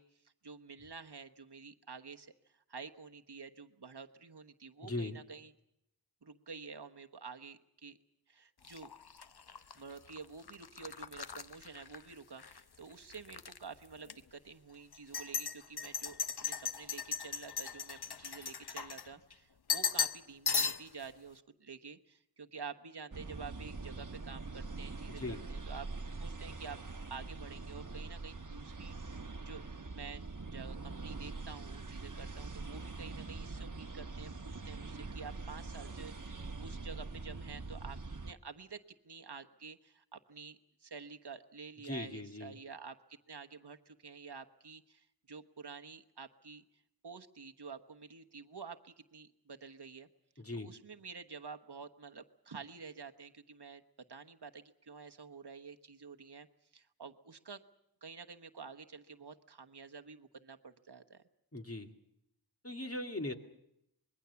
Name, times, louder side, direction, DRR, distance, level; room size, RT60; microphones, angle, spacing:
voice 1, 0.0-5.5 6.2-8.0 8.3-8.9 9.7-25.9 26.2-26.8 27.1-29.6 29.9-30.3 30.5-38.0 38.2-46.6 47.0-50.1 50.5-53.8 54.1-56.5 56.7-57.6 58.0-61.2, right 5 dB, 85° right, 6 dB, 1.2 m, -49 dB
voice 2, 4.8-5.2 25.2-25.4 41.8-42.6 50.4-50.7 61.5-61.9 62.6-63.3, left 2 dB, 35° left, 3 dB, 2.3 m, -39 dB
sound 1, 8.6-12.6 12.9-13.6 14.0-14.1 14.9-19.3 19.7-20.2 20.5-21.0, left 6 dB, 75° left, 0.8 m, -37 dB
sound 2, 23.1-38.3, right 3 dB, 50° right, 1.2 m, -44 dB
25.0 x 21.0 x 7.0 m, 0.80 s
wide cardioid pair, 45°, 39 cm